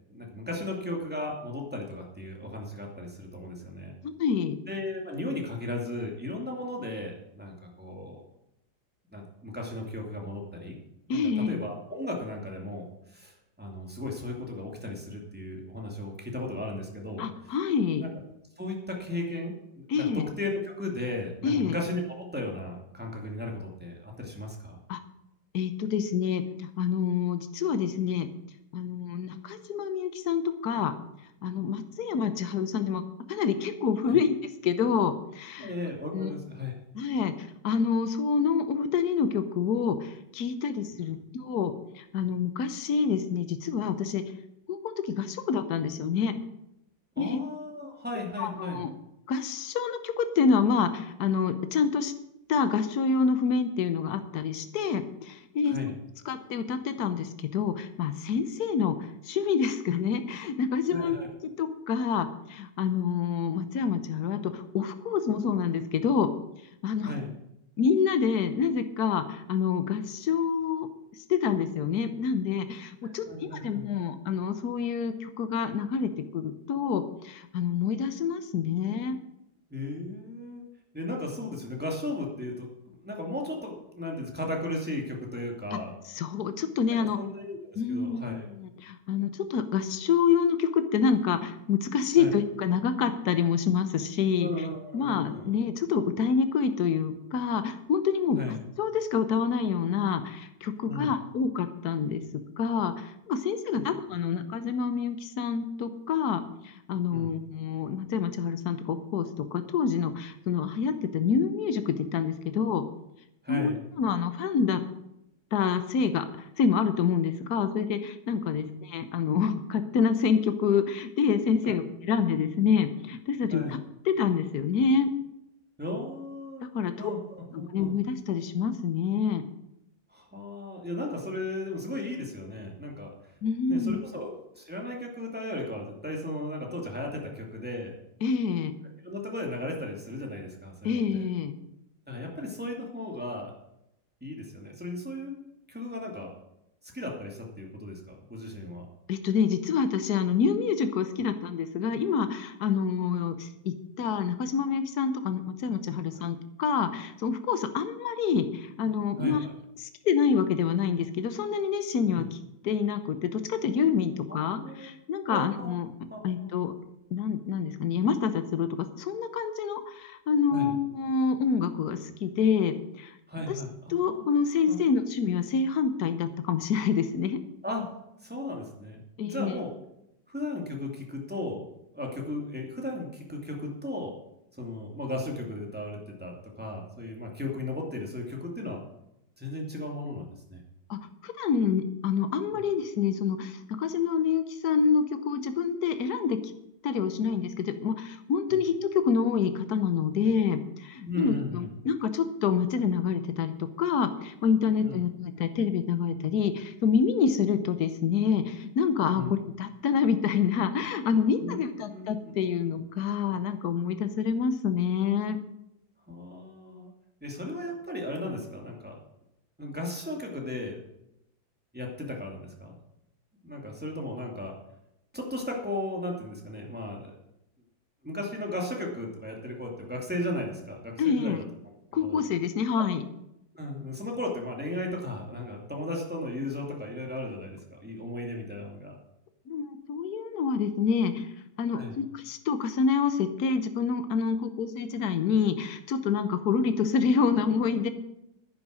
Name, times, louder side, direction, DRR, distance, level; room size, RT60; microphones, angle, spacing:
voice 1, 0.1-3.9 4.7-8.2 9.1-10.8 11.1-17.5 17.9-18.1 18.6-24.8 34.1-34.2 35.6-36.7 47.2-48.8 55.6-55.9 60.9-61.3 67.0-67.3 73.0-73.9 79.7-80.6 80.9-85.9 87.2-88.5 92.2-92.3 94.4-95.5 98.4-98.6 100.9-101.1 103.7-103.8 107.1-107.3 113.4-113.8 121.6-121.8 123.5-123.8 125.8-126.7 127.0-128.0 130.1-133.3 133.7-138.0 139.0-141.2 142.1-143.5 144.2-145.3 145.7-146.3 146.8-148.9 156.2-156.3 159.2-159.5 162.1-162.3 164.3-164.9 165.2-165.7 166.1-166.5 170.5-170.7 173.3-174.2 174.7-174.8 177.6-177.8 178.2-179.7 180.3-181.6 181.9-184.1 184.5-188.8 189.4-190.6 192.5-192.6 201.1-201.7 204.8-205.0 209.1-209.3 211.4-211.6 211.9-212.5 216.1-216.9 217.2-219.0 219.6-220.8 221.7-222.8 223.4-224.6 225.1-227.2 228.0-231.4 232.0-232.2 232.8-232.9 233.5-238.9 241.7-241.9, left 2 dB, 5° right, 0 dB, 2.5 m, -36 dB
voice 2, 4.0-4.6 11.1-11.6 17.2-18.0 19.9-20.3 21.4-21.8 24.9-25.0 25.5-28.3 28.7-30.9 31.4-33.0 33.3-34.4 34.6-35.7 36.1-36.3 36.9-44.2 44.7-46.3 47.2-47.4 48.4-48.9 49.3-52.1 52.5-55.8 56.3-61.2 61.6-66.3 66.8-67.2 67.8-70.9 71.3-79.2 85.7-85.8 86.2-87.2 87.8-88.2 88.6-94.5 94.9-98.4 98.8-112.9 113.5-113.7 114.0-114.8 115.5-123.8 124.1-125.1 126.6-127.1 127.5-129.4 133.4-134.0 138.2-138.7 140.8-141.5 149.1-159.4 159.8-162.3 162.6-165.9 166.2-166.7 167.1-173.1 173.9-177.4 179.2-179.6 190.9-196.5 196.8-209.2 209.6-215.4 231.0-231.4 231.9-233.0 239.5-241.3 241.6-247.9, left 6 dB, 60° left, 10 dB, 1.4 m, -27 dB
10.5 x 10.0 x 6.3 m, 0.83 s
omnidirectional pair, 2.0 m